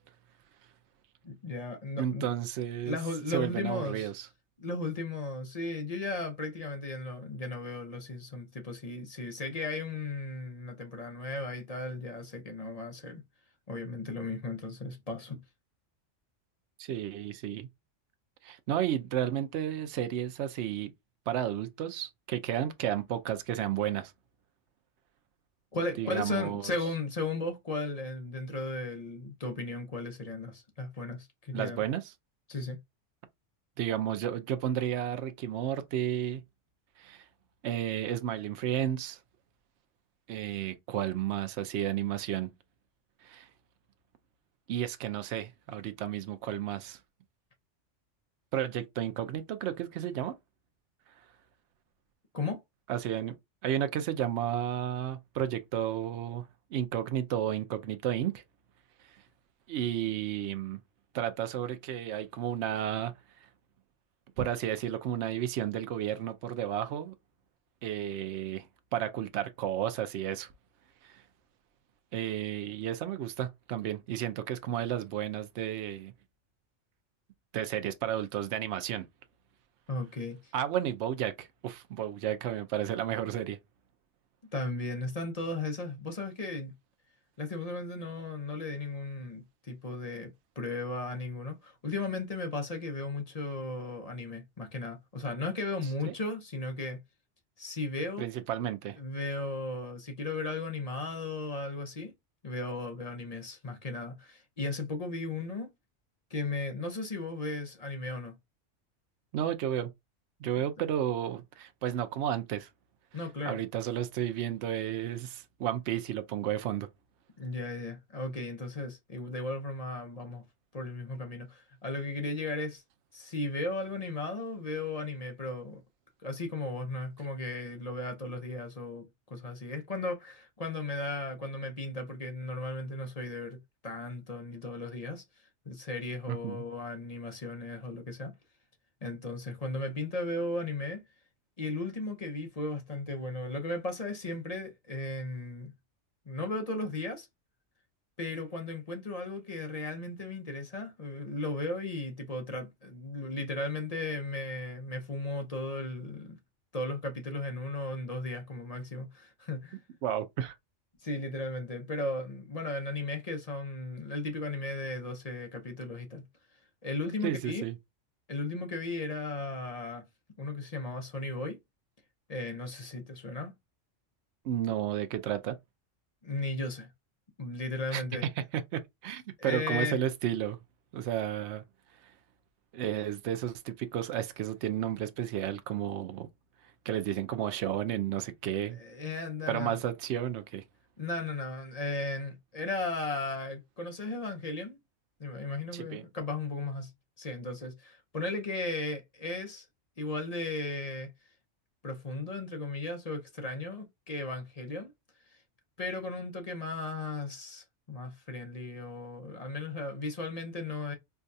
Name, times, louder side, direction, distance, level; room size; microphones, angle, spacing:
voice 1, 1.2-2.3 2.8-4.1 4.6-13.2 13.7-15.4 25.7-31.8 32.5-32.8 52.3-52.6 79.9-80.5 84.5-86.7 87.4-90.3 90.6-97.0 97.6-98.3 99.0-102.1 102.4-105.7 106.3-108.3 113.1-113.6 117.4-120.4 120.7-122.8 123.1-125.8 126.2-135.2 135.7-138.3 139.0-141.0 141.6-145.7 146.3-147.3 148.2-156.4 156.7-159.8 161.0-166.2 166.8-167.7 168.3-170.0 170.4-171.6 172.3-173.5 176.2-176.9 177.4-178.2 179.4-180.0 188.8-189.8 191.0-194.8 195.2-196.9 197.2-199.7 200.0-201.1 201.8-204.9 205.8-210.9, left 2 dB, 35° left, 0.8 m, -36 dB
voice 2, 2.0-3.0 3.3-4.3 16.8-17.7 18.4-20.9 21.3-24.1 26.0-26.7 31.5-32.0 33.8-36.4 37.0-37.2 37.6-39.2 40.3-42.5 43.2-43.5 44.7-47.0 48.5-50.3 52.9-53.3 53.6-56.4 56.7-58.4 59.7-60.8 61.1-63.1 64.4-67.1 67.8-68.7 68.9-70.5 71.0-71.2 72.1-76.1 77.5-79.1 80.5-83.6 96.0-96.1 98.2-99.0 109.3-109.9 110.4-112.7 113.4-116.9 136.3-136.6 160.0-160.6 167.2-167.7 174.4-175.6 177.9-180.6 180.9-181.6 182.7-186.3 186.9-188.8 189.5-190.6 195.7-196.0, right 11 dB, 70° right, 0.8 m, -32 dB
4.6 x 2.3 x 2.6 m
omnidirectional pair, 1.2 m